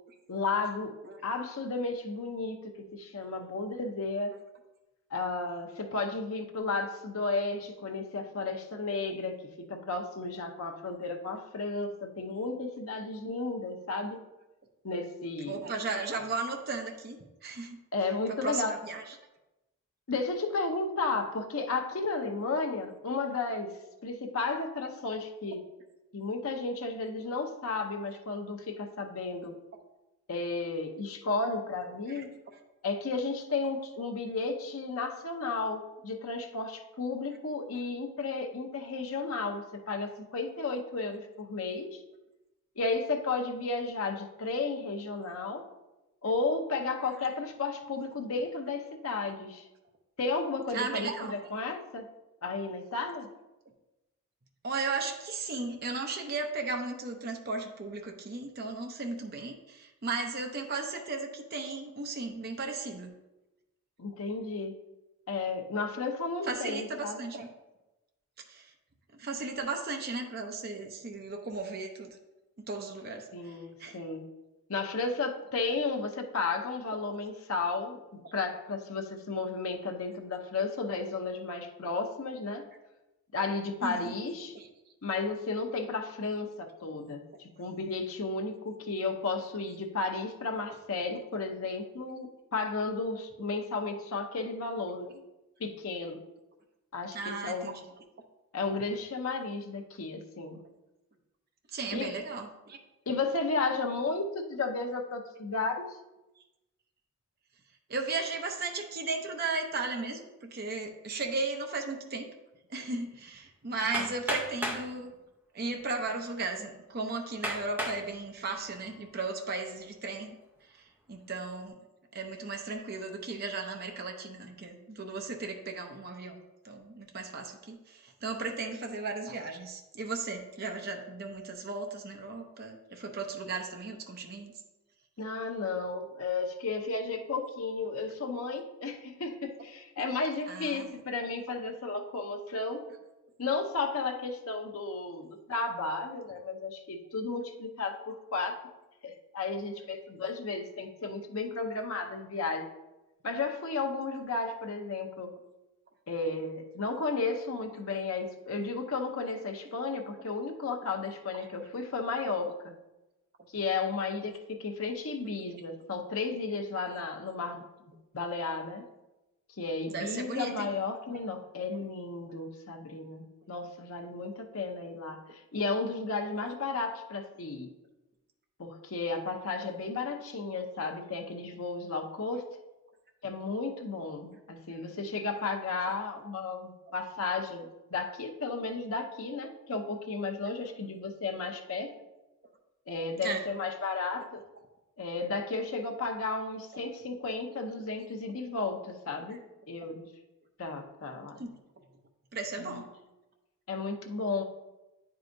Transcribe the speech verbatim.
lago absurdamente bonito que se chama Bom Desert. Ah, você pode vir para o lado sudoeste, conhecer a Floresta Negra, que fica próximo já com a fronteira com a França. Tem muitas cidades lindas, sabe? Nesse. Opa, já, já vou anotando aqui. É muito legal. Viagem. Deixa eu te perguntar, porque aqui na Alemanha, uma das principais atrações que, que muita gente às vezes não sabe, mas quando fica sabendo, é, escolhe para vir, é que a gente tem um, um bilhete nacional de transporte público e inter, interregional. Você paga cinquenta e oito euros por mês, e aí você pode viajar de trem regional ou pegar qualquer transporte público dentro das cidades. Tem alguma coisa ah, parecida com essa aí na Itália? Olha, eu acho que sim. Eu não cheguei a pegar muito transporte público aqui, então eu não sei muito bem. Mas eu tenho quase certeza que tem um sim, bem parecido. Entendi. É, na França não Facilita tem, bastante. Tá? Facilita bastante, né? Pra você se locomover tudo, em todos os lugares. Sim, sim. Na França tem um, você paga um valor mensal para se você se movimenta dentro da França ou das zonas mais próximas, né? Ali de Paris, mas você não tem para a França toda. Tipo, um bilhete único que eu posso ir de Paris para Marseille, por exemplo, pagando mensalmente só aquele valor pequeno. Acho ah, que isso é um, é um grande chamariz daqui, assim. Sim, é bem legal. E você viaja muito? Você já viajou para outros lugares? Eu viajei bastante aqui dentro da Itália mesmo, porque eu cheguei não faz muito tempo. Mas eu pretendo ir para vários lugares. Como aqui na Europa é bem fácil, né? Ir para outros países de trem. Então é muito mais tranquilo do que viajar na América Latina, né? Que tudo você teria que pegar um avião. Então, muito mais fácil aqui. Então eu pretendo fazer várias viagens. E você? Já, já deu muitas voltas na Europa? Já foi para outros lugares também, outros continentes? Ah, não. É, acho que eu viajei pouquinho. Eu sou mãe. É mais difícil ah. para mim fazer essa locomoção. Não só pela questão do, do trabalho, né? Mas acho que tudo multiplicado por quatro. Aí a gente pensa duas vezes. Tem que ser muito bem programada as viagens. Mas já fui em alguns lugares, por exemplo... É, não conheço muito bem a Espanha. Eu digo que eu não conheço a Espanha porque o único local da Espanha que eu fui foi Maiorca, que é uma ilha que fica em frente a Ibiza. São três ilhas lá na, no Mar Balear, né? Que é Ibiza, Maiorca e Menorca. É lindo, Sabrina. Nossa, vale muito a pena ir lá. E é um dos lugares mais baratos para se ir, porque a passagem é bem baratinha, sabe? Tem aqueles voos low cost. É muito bom, assim, você chega a pagar uma passagem daqui, pelo menos daqui, né, que é um pouquinho mais longe, acho que de você é mais perto, é, deve ser mais barato, é, daqui eu chego a pagar uns cento e cinquenta, duzentos e de volta, sabe, euros pra, pra lá. O preço é bom. É muito bom.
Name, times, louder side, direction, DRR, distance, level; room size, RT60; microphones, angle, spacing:
voice 1, 0.3-0.9 1.2-4.4 5.1-9.4 9.7-14.2 14.8-15.6 17.9-18.8 20.1-23.7 24.0-25.6 26.1-29.5 30.3-32.3 32.8-42.0 42.8-45.6 46.2-49.6 50.2-52.1 52.4-53.3 64.0-64.7 65.3-67.2 73.3-74.3 74.7-78.0 78.3-82.7 83.3-84.6 85.0-95.2 95.6-96.2 96.9-97.7 98.5-100.6 101.9-102.1 103.1-106.0 135.2-142.9 143.4-148.6 149.0-152.7 153.2-155.3 156.1-162.7 163.5-167.6 168.1-168.9 169.6-177.7 178.6-182.5 183.2-191.9 192.9-194.4 195.0-199.4 199.7-200.1 200.6-201.4 202.6-202.8 203.7-204.4, left 3 dB, 80° left, 4 dB, 0.7 m, -33 dB
voice 2, 15.5-17.8 18.4-19.2 32.1-32.2 50.7-51.4 54.6-63.1 66.4-67.5 68.5-68.7 69.2-72.2 72.7-74.0 83.8-84.1 84.5-84.6 97.1-97.8 101.7-102.8 107.9-112.3 112.7-115.1 115.5-120.3 120.7-121.8 122.1-134.5 140.5-140.9 169.9-170.7 193.2-193.5 201.4-201.6 202.3-202.9, right 3 dB, 45° right, 3 dB, 0.6 m, -36 dB
Hammer, 113.9-114.9 115.8-115.9 116.5-116.6 117.4-118.0 118.6-119.1, equal, 10° right, 0.7 m, -34 dB
9.4 x 4.7 x 2.6 m, 1.0 s
head